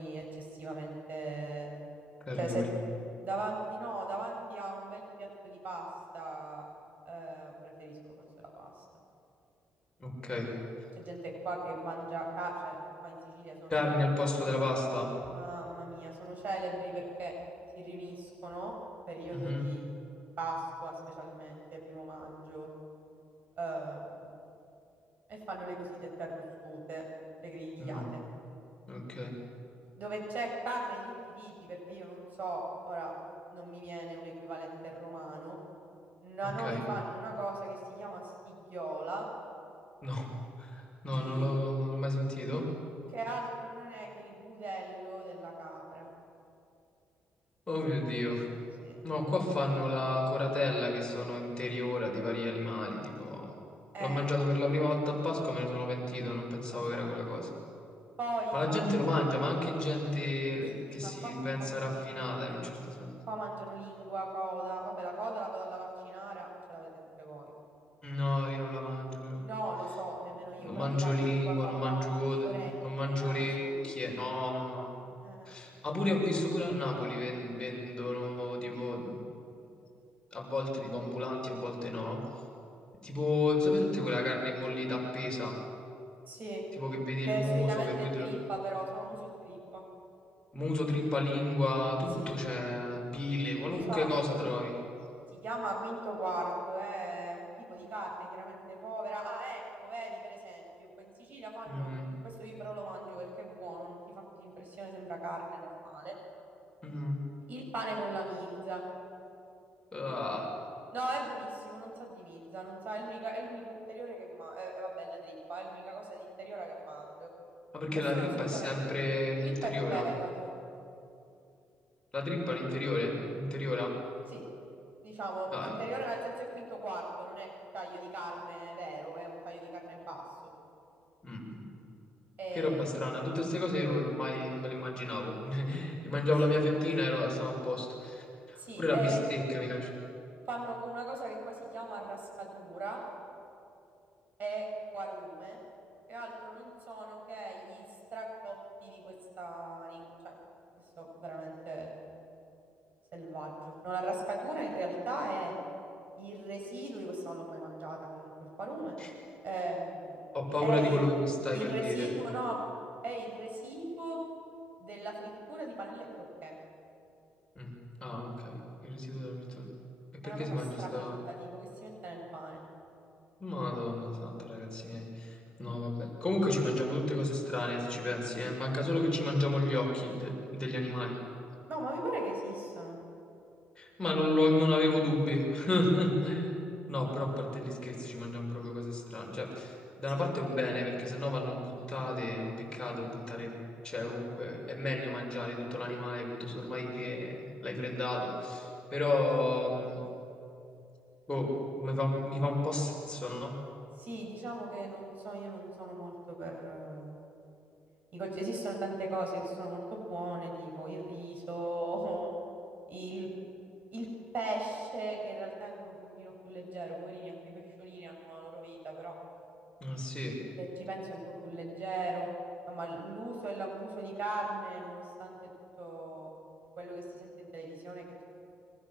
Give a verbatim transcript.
eccessivamente... Per Cioè, lui. se davanti, no, davanti a un bel piatto di pasta, eh, preferisco forse la pasta. Ok. C'è gente qua che mangia carne, qua in Sicilia sono Carne al posto della pasta? Mamma mia, sono celebri perché si riuniscono periodo di Mhm. Pasqua, specialmente primo maggio, eh, e fanno le cosiddette arrostute, le grigliate, Mm. Ok. dove c'è carne di tutti i tipi, perché io non so, ora non mi viene un equivalente romano, da noi Ok. fanno una cosa che si chiama sticchiola, No, no, non l'ho non l'ho mai sentito. che altro non è che il budello della capra. Oh mio Dio. No, qua Sì. fanno la coratella che sono interiora di vari animali, tipo... L'ho mangiato per la prima Eh, volta a Pasqua, me ne sono pentito, non pensavo che era quella cosa. Ma la gente lo mangia, ma anche gente che Sì, ma si qua, pensa raffinata in un certo senso. qua mangiano lingua, coda, vabbè la coda la vado alla vaccinara, ce l'avete pure voi. No, io non la mangio. No, lo so, nemmeno io, Non però mangio la lingua, non coda, mangio le code, non mangio orecchie. orecchie, no, no, no. Eh, Ah, pure ho visto pure a Napoli ven- vendono tipo a volte tipo ambulanti, a volte no. Tipo, sapete quella carne bollita appesa? Tipo che sì, vedi il che muso che lui solitamente te è lo... trippa però, sono muso e trippa. Muso, trippa, lingua, tutto c'è, Sì, bile, qualunque cosa trovi. esatto. Si chiama quinto quarto, è un tipo di carne chiaramente povera. Ah, ecco, vedi per esempio, qua in Sicilia fanno, Mm, questo io però lo mangio perché è buono, non ti fa così impressione, sembra carne normale. mm. Il pane con la milza. Ah, No, è buonissimo, non sa di milza, non sa, è l'unica, è l'unico interiore che mangio, eh, vabbè, la trippa, è l'unica cosa di interiore che mangio. ma perché la Questo trippa è sempre risulta trippa e l'interiora? fegato. La trippa all'interiore? Interiora? Sì, diciamo, Ah, interiore nel senso il quinto quarto, non è un taglio di carne vero, è un taglio di carne basso. mm. Che roba strana, tutte queste cose io non, mai, non me le immaginavo. Mi mangiavo la mia fettina e ero, stavo a posto. Pure Sì, la bistecca mi piace. e fanno con una cosa che qua si chiama rascatura e quarume, che altro non sono che gli stracotti di questa, cioè, questo veramente selvaggio. No, la rascatura in realtà è il residuo, di questa non l'ho mai mangiata con il quarume, eh, Ho paura di quello che mi stai il per residuo, dire. no, è il residuo della frittura di panini e crocchè. Mm. Ah, ok, il residuo della frittura. E È una perché si cosa mangia sta... stracotta, tipo che si mette nel pane. Madonna santa, ragazzi miei. No, vabbè. Comunque ci mangiamo tutte cose strane, se ci pensi, eh. Manca solo che ci mangiamo gli occhi de- degli animali. No, ma mi pare che esistano. Ma non, lo- non avevo dubbi. No, però a parte gli scherzi ci mangiamo proprio cose strane. Cioè, da una parte è un bene, perché sennò vanno buttate, è un peccato buttare... Cioè, comunque, è meglio mangiare tutto l'animale, tutto ormai che l'hai freddato. Però... Boh, mi fa, mi fa un po' senso, no? Sì, diciamo che non so, io non sono molto per... Dico, esistono tante cose che sono molto buone, tipo il riso, il, il pesce, che in realtà è un pochino più leggero, poverini anche i pesciolini hanno la loro vita, però Ah, sì. se ci penso è un po' più leggero. Insomma, l'uso e l'abuso di carne, nonostante tutto quello che si sente in televisione, che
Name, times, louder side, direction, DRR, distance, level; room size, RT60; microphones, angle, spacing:
voice 1, 0.0-1.7 2.4-2.7 3.2-5.9 6.1-6.6 7.1-8.0 8.6-8.8 11.0-12.8 13.0-13.8 15.3-17.3 17.8-18.7 19.1-19.8 20.4-22.7 23.6-24.2 25.3-27.0 27.4-28.2 30.0-33.1 33.5-35.6 36.2-39.3 41.2-41.6 43.1-46.1 48.8-49.0 53.9-54.3 57.3-57.4 58.2-59.1 60.5-62.6 63.3-67.5 69.4-72.7 73.0-73.7 75.2-75.6 86.3-86.6 87.2-89.8 92.2-92.4 93.7-94.1 95.3-101.9 102.2-104.0 104.3-106.1 107.5-108.8 110.9-117.3 118.0-118.9 119.4-120.5 124.3-124.4 125.0-127.5 127.7-130.2 132.4-133.0 138.6-139.2 140.5-143.0 144.4-144.7 144.9-145.6 146.1-147.8 148.1-150.3 151.0-151.9 153.1-155.5 156.2-158.9 159.4-161.1 161.5-162.6 163.0-164.2 164.8-166.1 166.4-166.5 170.2-172.6 181.7-183.0 190.1-190.2 204.0-207.1 208.1-212.3 212.9-213.3 213.9-214.1 214.3-219.1 220.6-222.3 222.7-225.4 225.8-226.3 226.8-228.2, right 2 dB, 50° right, 1 dB, 7.7 m, -39 dB
voice 2, 2.3-2.6 10.0-10.6 13.7-15.1 19.3-19.7 27.8-28.1 28.9-29.3 36.6-36.9 40.0-40.3 40.6-42.7 47.7-48.4 49.0-53.5 54.0-57.5 58.5-63.1 68.0-69.4 70.6-75.1 75.5-79.2 80.3-82.2 83.0-85.6 86.8-88.3 90.5-94.8 101.7-102.1 106.8-107.2 109.9-110.5 117.7-120.1 122.1-123.9 125.5-125.7 131.2-131.7 132.5-139.9 159.0-159.1 160.3-162.1 167.6-167.7 168.0-168.6 168.8-169.7 170.2-171.2 173.4-181.2 183.8-193.5 193.8-200.0 201.3-201.5 201.8-203.5 219.8-220.3, left 1 dB, 20° left, -2 dB, 7.2 m, -32 dB
30.0 x 25.0 x 8.0 m, 2.6 s
cardioid pair, 105°, 4 cm